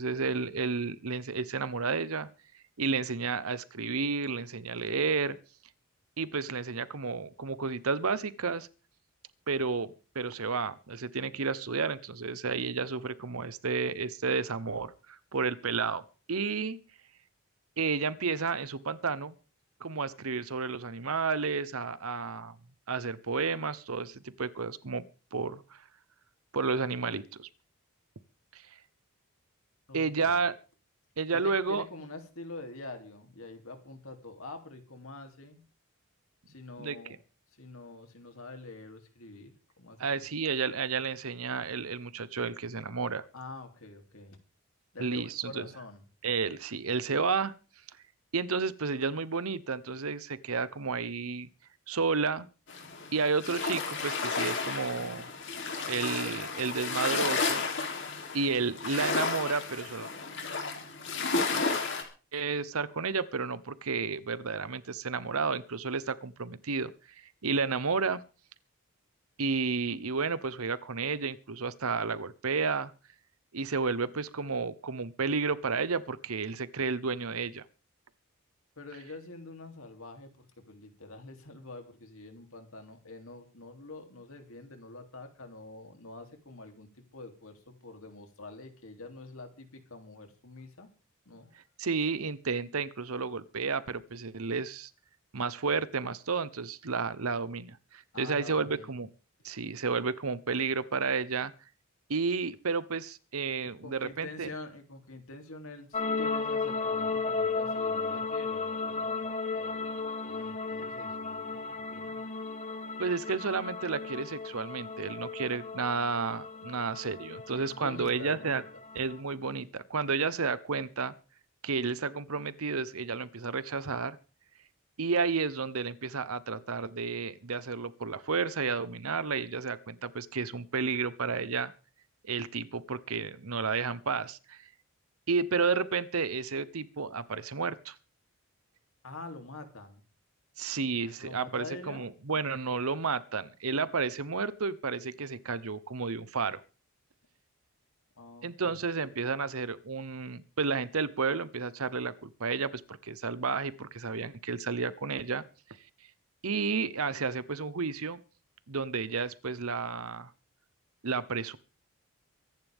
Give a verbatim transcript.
Entonces él, él, le ense- él se enamora de ella y le enseña a escribir, le enseña a leer y pues le enseña como, como cositas básicas, pero, pero se va, él se tiene que ir a estudiar, entonces ahí ella sufre como este, este desamor por el pelado. Y ella empieza en su pantano como a escribir sobre los animales, a, a- a hacer poemas, todo este tipo de cosas como por, por los animalitos. Ok. Ella, ella Tiene, tiene luego como un estilo de diario y ahí apunta todo. Ah, pero ¿y cómo hace si de no, que, si no, si no sabe leer o escribir? ¿Cómo hace ah, para...? sí, ella, ella le enseña el, el muchacho del que se enamora. Ah, ok, ok. Del de buen Listo, entonces corazón. él sí, él se va y entonces pues ella es muy bonita, entonces se queda como ahí sola y hay otro chico pues que sí es como el, el desmadroso y él la enamora, pero solo quiere estar con ella, pero no porque verdaderamente esté enamorado, incluso él está comprometido y la enamora y, y bueno, pues juega con ella, incluso hasta la golpea y se vuelve pues como, como un peligro para ella porque él se cree el dueño de ella. Pero ella siendo una salvaje, porque pues literal es salvaje, porque si vive en un pantano, eh, no, no, lo, no se defiende, no lo ataca, no, no hace como algún tipo de esfuerzo por demostrarle que ella no es la típica mujer sumisa, ¿no? Sí, intenta, incluso lo golpea, pero pues él es más fuerte, más todo, entonces la, la domina. Entonces Ah, ahí la se vuelve domina. como, sí, se vuelve como un peligro para ella y, pero pues ¿Y eh, con de qué repente, intención, y con qué intención él tiene ese acercamiento con ella si no la quiere o, o, o no, cómo es eso? No, no entiendo. pues es que él solamente la quiere sexualmente, él no quiere nada, nada serio. Pero Entonces es cuando bonita, es ella se da, bonita. es muy bonita, cuando ella se da cuenta que él está comprometido, es- ella lo empieza a rechazar. Y ahí es donde él empieza a tratar de, de hacerlo por la fuerza y a dominarla y ella se da cuenta pues que es un peligro para ella el tipo porque no la deja en paz. Y, pero de repente ese tipo aparece muerto. Ah, lo matan. Sí, se- ¿Lo mata aparece ella? como, bueno, no lo matan, él aparece muerto y parece que se cayó como de un faro. Ah, ok. Entonces empiezan a hacer un, pues la gente del pueblo empieza a echarle la culpa a ella, pues porque es salvaje y porque sabían que él salía con ella. Y ah, se hace pues un juicio donde ella después la, la apresó.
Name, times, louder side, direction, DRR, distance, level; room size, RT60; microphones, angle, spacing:
voice 1, 0.0-2.3 2.8-5.4 6.2-8.7 9.5-16.0 16.3-16.8 17.8-19.3 19.8-22.6 22.9-25.0 25.3-25.8 26.5-27.5 28.5-28.6 29.9-30.5 31.2-31.8 36.8-37.0 40.0-43.2 45.0-45.7 46.2-47.5 48.3-51.5 51.9-52.5 53.1-55.3 55.8-57.7 58.3-60.1 62.3-66.9 67.4-68.2 69.4-72.9 73.5-77.6 91.8-94.9 95.3-99.1 99.4-101.5 102.1-104.5 113.0-118.6 118.9-121.1 121.6-124.2 125.0-131.7 132.3-134.6 135.3-137.9 140.6-146.6 148.4-155.4 156.4-158.2 158.7-160.3 161.0-161.6, right 4 dB, 80° right, 16 dB, 0.9 m, -31 dB
voice 2, 29.9-30.3 31.3-35.6 36.5-37.1 37.6-40.3 43.3-44.4 44.9-46.0 78.8-90.9 91.2-91.5 98.1-99.0 103.8-109.2 109.5-112.1 117.6-118.6 139.0-140.0 141.0-142.1 148.2-148.8, left 2 dB, 70° left, 5 dB, 3.2 m, -46 dB
sound 1, 52.7-62.0, left 4 dB, 55° left, 3.3 m, -32 dB
sound 2, 105.9-119.2, left 4 dB, 30° left, 1.3 m, -35 dB
24.0 x 10.5 x 3.6 m, 0.36 s
head